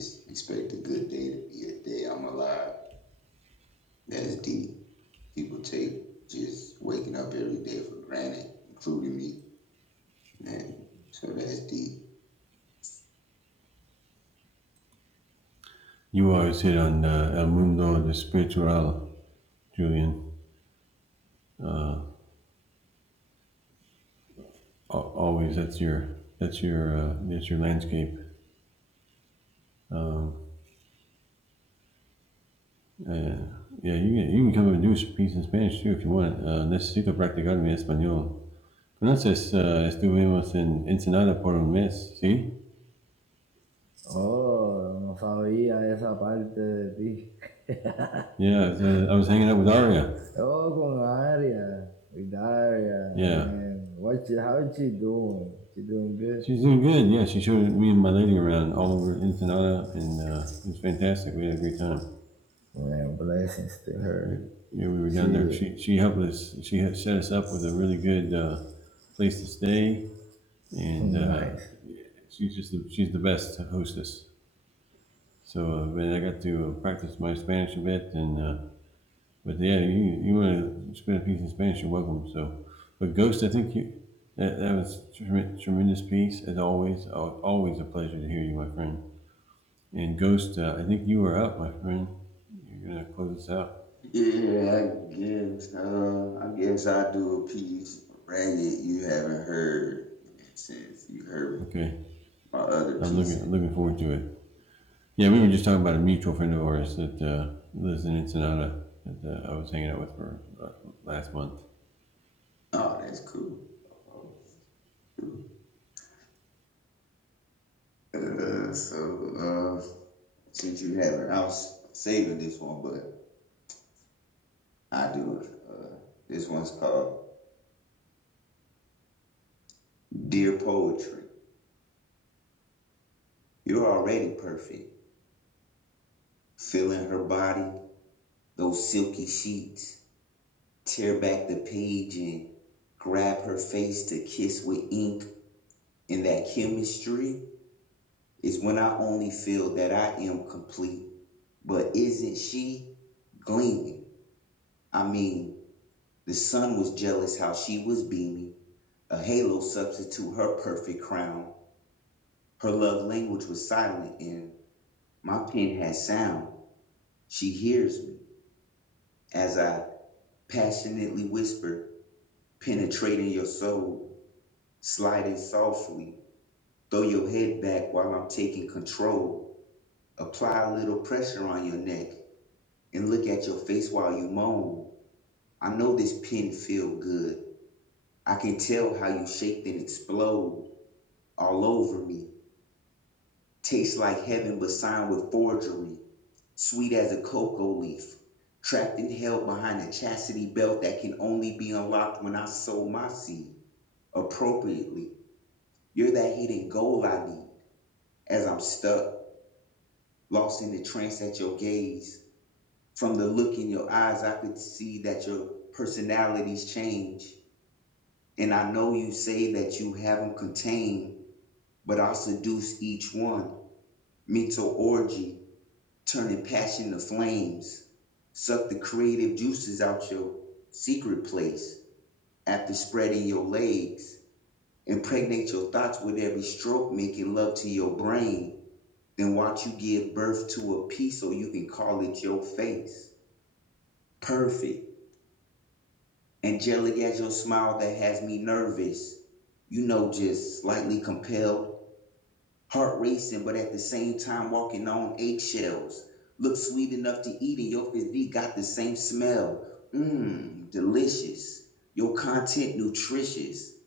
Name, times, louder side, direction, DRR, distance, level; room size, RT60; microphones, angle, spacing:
voice 1, 0.0-2.7 4.1-4.7 5.4-5.9 6.3-8.4 8.8-9.3 10.4-10.6 11.0-11.9 94.1-98.0 98.2-100.0 100.4-101.6 102.5-103.5 112.7-113.6 114.2-114.3 115.2-115.4 118.1-119.9 120.5-123.0 124.9-125.4 125.6-126.0 126.3-127.1 130.1-131.3 133.7-134.8 136.6-137.8 138.6-139.9 140.9-142.5 143.0-145.2 146.1-147.4 148.4-151.0 151.6-152.8 153.4-154.0 154.9-155.5 156.3-158.5 159.1-161.5 162.6-164.5 165.2-166.5 167.3-168.2 169.3-169.8 170.5-171.8 172.6-174.0 174.8-176.1 176.9-179.4 180.2-182.0 182.9-184.8 185.6-187.3 188.3-190.6 191.4-192.3 193.6-196.0 196.6-198.0 198.6-203.5 204.1-205.1 205.9-207.5 208.3-209.0 210.3-212.2 213.0-215.4 215.7-217.3 218.4-221.1 221.8-223.5 224.3-225.3 226.1-227.8 228.4-230.3 230.7-231.7 232.5-234.1 234.9-238.5 239.2-243.0 244.2-244.8 246.4-249.1 249.7-251.6 252.7-256.0 256.4-259.6 259.9-261.6 262.0-263.7, left 1 dB, 50° left, 2 dB, 2.3 m, -29 dB
voice 2, 16.1-18.9 19.8-20.1 21.6-22.0 24.9-26.0 26.4-28.1 29.9-30.3 33.1-33.4 33.8-38.3 39.0-42.4 48.4-50.1 53.2-53.4 56.5-62.0 64.3-64.4 64.7-68.6 69.2-69.3 69.6-70.0 70.7-71.4 72.4-74.1 75.5-78.5 79.5-80.7 81.1-82.5 83.0-83.8 84.4-84.8 85.2-89.0 89.9-92.1 92.8-93.7 101.7-101.9 103.0-104.2 105.2-107.5 107.7-108.7 109.1-110.7 111.1-111.5, right 1 dB, 30° right, 10 dB, 1.1 m, -25 dB
voice 3, 44.0-48.3 48.8-49.0 50.3-56.4 59.0-59.5 60.0-61.0 61.7-61.8 62.7-64.4 65.1-65.6 67.5-67.8 68.5-68.6 69.4-69.8 70.7-71.7, right 3 dB, 55° right, 9 dB, 0.7 m, -29 dB
13.0 x 6.9 x 8.2 m, 0.78 s
head